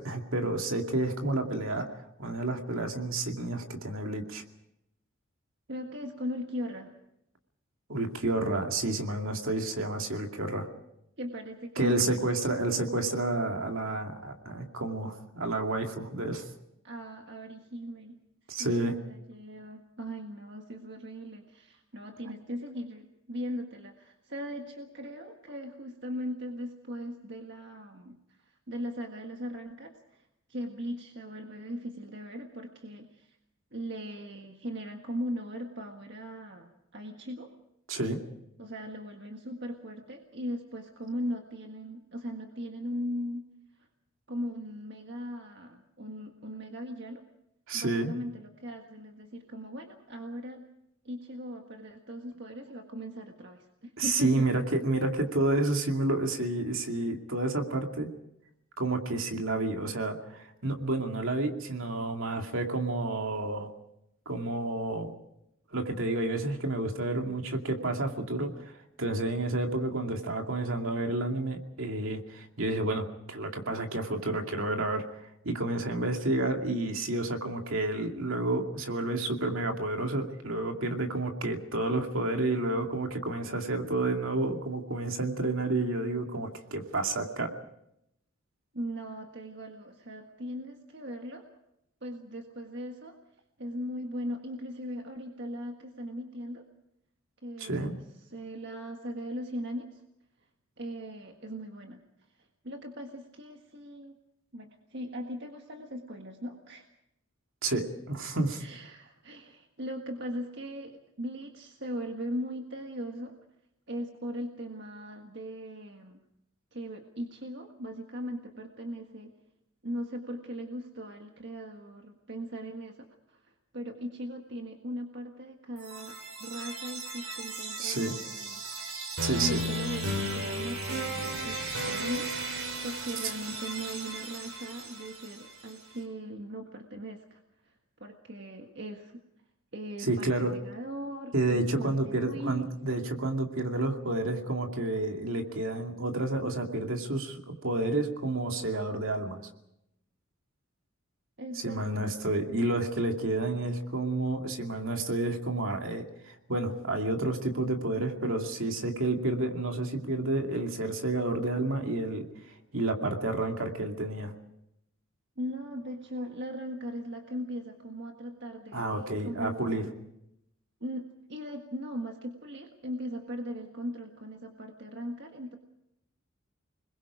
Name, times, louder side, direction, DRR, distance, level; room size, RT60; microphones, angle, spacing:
voice 1, 0.0-4.4 7.9-10.7 11.8-16.5 18.5-18.9 37.9-38.2 47.7-48.1 54.0-58.1 58.8-63.7 64.3-65.1 65.7-75.0 75.4-87.5 97.6-98.0 107.6-108.6 127.8-128.2 129.2-129.6 133.2-133.3 140.0-140.5 141.3-149.5 151.5-162.3 162.7-164.3 168.7-169.9, right 2 dB, 70° right, 4 dB, 2.5 m, -30 dB
voice 2, 5.7-6.9 11.2-12.3 16.8-18.2 18.6-33.4 33.7-37.5 38.6-43.4 44.3-47.2 47.7-50.6 51.1-54.5 88.7-91.5 92.0-93.2 93.6-96.7 97.4-100.0 100.8-102.0 102.4-104.2 104.5-106.9 108.6-113.4 113.9-116.2 116.7-119.3 119.8-126.2 126.4-128.8 129.4-137.8 138.0-139.2 139.7-143.1 151.4-152.2 165.4-169.8 170.8-175.6, equal, 55° right, 3 dB, 1.7 m, -39 dB
sound 1, 125.8-135.7, right 1 dB, 85° right, 4.4 m, -35 dB
30.0 x 21.5 x 5.0 m, 0.79 s
head